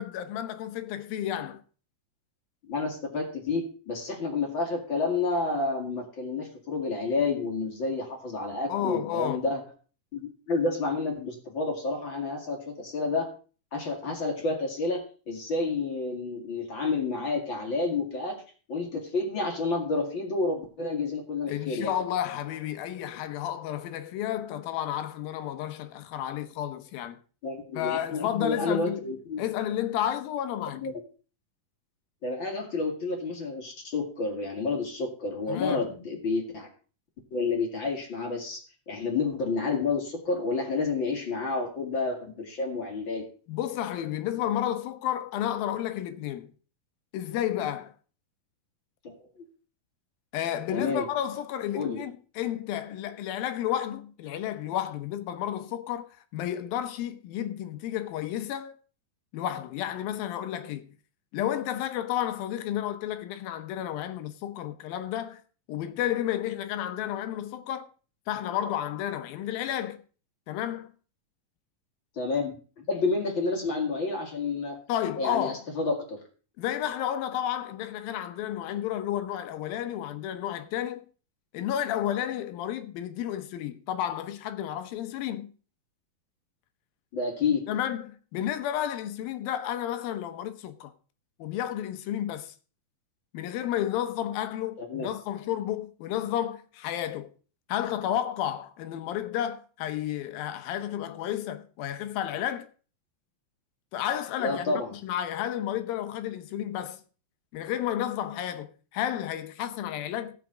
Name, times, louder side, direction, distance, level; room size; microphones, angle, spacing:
voice 1, 0.0-1.6 8.7-9.5 21.5-27.2 27.7-29.1 29.4-30.8 35.5-35.9 43.5-46.5 47.1-47.9 50.3-56.1 56.3-58.8 59.3-60.9 61.3-65.4 65.7-67.9 68.3-70.0 70.5-70.9 74.9-75.6 76.6-81.1 81.5-85.5 87.7-90.9 91.4-92.5 93.3-97.3 97.7-102.7 103.9-107.0 107.5-110.3, left 11 dB, 85° left, 2.7 m, -31 dB
voice 2, 2.6-9.6 10.1-13.3 13.7-18.4 18.7-21.9 27.4-29.4 30.7-30.9 32.2-36.7 37.3-38.6 38.9-43.3 49.0-49.1 50.7-51.1 51.7-52.0 72.2-74.8 75.2-76.2 87.1-87.7 94.8-95.1 104.4-104.9, left 3 dB, 40° left, 2.3 m, -30 dB
16.0 x 5.9 x 5.0 m
omnidirectional pair, 4.1 m